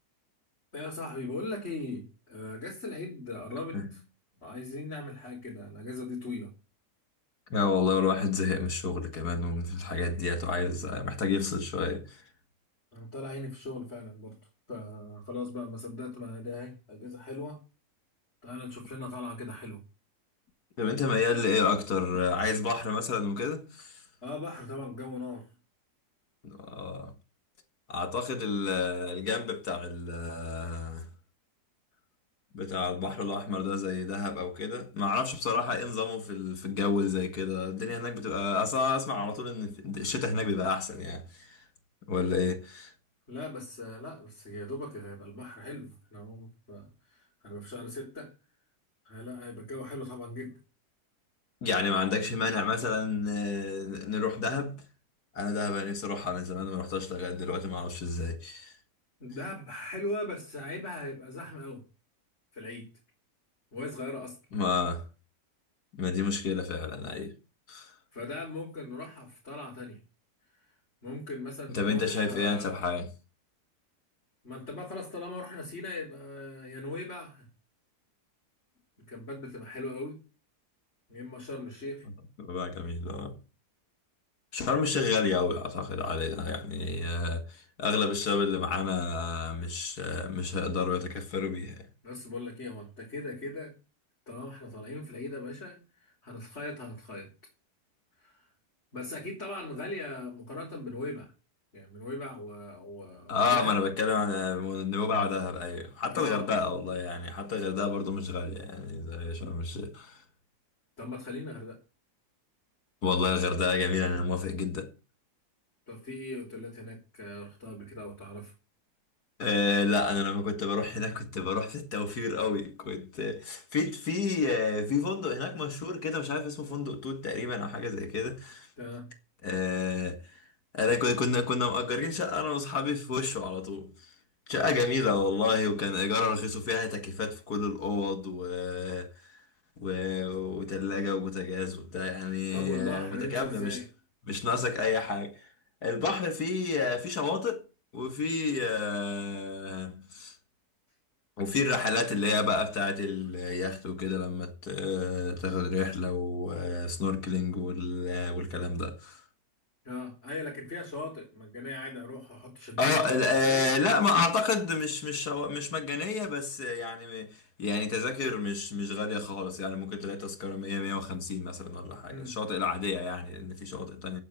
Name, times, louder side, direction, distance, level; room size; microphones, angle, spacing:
voice 1, 0.7-4.0 4.4-6.5 12.9-14.4 14.7-17.6 18.4-19.8 24.2-25.5 43.3-48.3 49.1-50.6 59.2-61.8 62.5-62.9 63.7-64.4 68.1-70.0 70.5-70.6 71.0-72.9 74.4-77.5 79.1-80.2 81.1-82.1 92.0-93.8 94.3-97.3 98.2-98.5 98.9-101.3 101.7-103.8 106.1-106.5 111.0-111.8 115.9-118.5 128.8-129.1 142.5-143.9 159.8-163.7 172.1-172.4, left 2 dB, 40° left, 3.7 m, -39 dB
voice 2, 7.5-12.2 20.8-24.0 26.4-27.1 27.9-31.1 32.5-41.6 42.1-42.9 51.6-54.8 55.3-58.8 64.5-65.0 65.9-67.3 67.7-67.9 71.7-73.1 82.4-83.3 84.5-91.9 103.3-110.2 113.0-114.9 119.4-128.7 129.4-130.5 130.7-134.1 134.5-139.4 139.8-143.8 144.3-145.5 145.8-147.6 147.9-150.4 151.4-159.2 162.8-174.2, left 5 dB, 70° left, 2.7 m, -30 dB
8.4 x 8.2 x 7.9 m
omnidirectional pair, 1.7 m